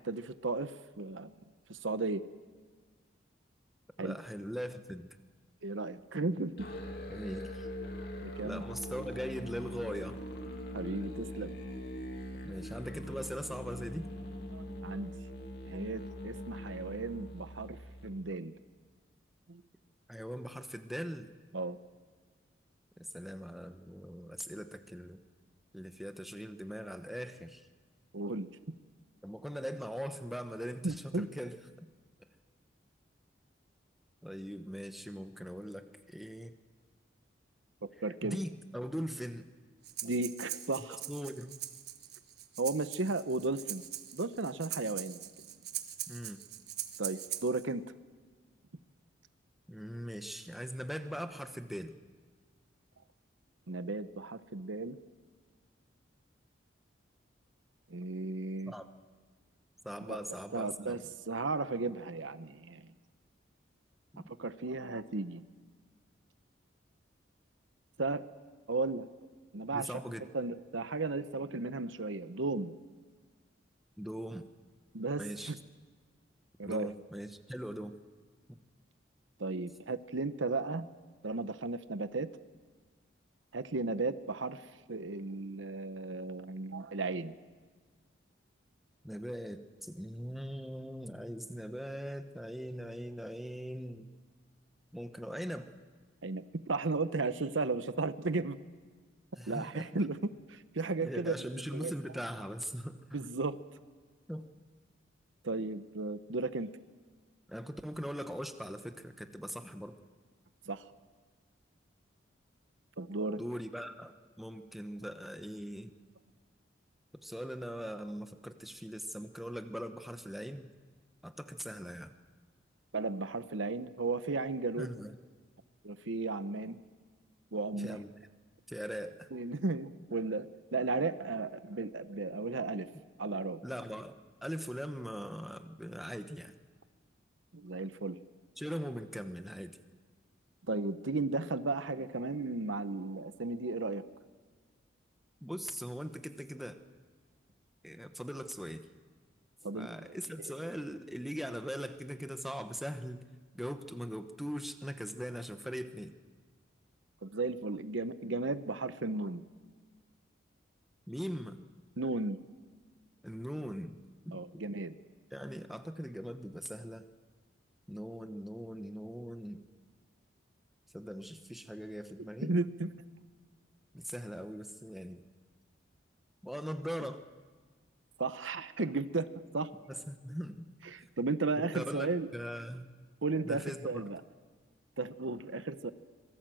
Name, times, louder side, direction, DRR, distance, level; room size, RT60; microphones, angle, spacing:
voice 1, 0.0-1.4 1.7-2.2 4.0-4.2 5.6-6.7 8.2-8.6 10.7-11.5 14.5-15.1 15.7-18.5 19.5-19.6 21.5-21.8 28.1-28.5 30.8-31.3 38.0-38.4 40.0-41.0 42.6-43.8 44.1-45.3 47.0-47.8 53.7-55.0 57.9-58.7 60.1-62.9 64.3-65.4 68.0-68.2 68.7-69.1 69.5-72.7 74.9-75.6 76.6-76.9 79.4-80.9 81.2-82.3 83.5-84.6 84.9-87.3 96.2-98.6 99.5-101.3 101.7-101.9 103.1-103.6 105.4-106.7 110.7-110.8 113.0-113.4 122.9-124.9 125.8-126.8 127.5-128.0 129.3-130.5 130.7-132.9 133.2-133.6 137.5-138.2 140.7-144.0 149.6-150.2 157.2-159.4 162.0-162.4 164.3-165.0 172.4-172.9 178.2-179.3 179.5-179.7 180.9-182.3 183.2-184.2 185.0-185.9, right 3 dB, 80° right, 12 dB, 0.9 m, -35 dB
voice 2, 4.0-5.1 7.1-7.7 8.4-10.2 12.4-14.1 20.1-21.3 23.0-25.2 25.7-27.6 29.2-31.9 34.2-36.5 38.2-39.4 41.1-41.6 46.1-46.4 49.7-52.0 58.7-58.9 59.8-61.0 64.1-64.2 69.7-70.3 74.0-74.5 75.2-75.5 76.6-77.9 78.5-78.6 89.0-94.1 94.9-95.7 99.4-99.9 101.0-103.3 104.3-104.5 107.5-110.0 113.3-115.9 117.2-120.7 121.2-122.1 124.8-125.1 127.8-128.1 128.7-129.3 133.6-136.5 138.6-139.8 145.4-146.8 147.8-148.9 149.7-153.2 153.5-156.1 161.1-161.6 163.2-164.0 164.2-164.6 165.3-167.0 167.9-169.6 170.9-172.5 173.9-175.2 176.4-177.2 179.9-180.7 181.7-182.9 183.4-183.9, equal, ahead, 7 dB, 1.1 m, -41 dB
Musical instrument, 6.6-18.2, left 1 dB, 55° left, 2.8 m, -42 dB
Breathing, 39.8-47.6, right 12 dB, 55° right, 1.4 m, -42 dB
26.0 x 22.5 x 7.8 m, 1.5 s
head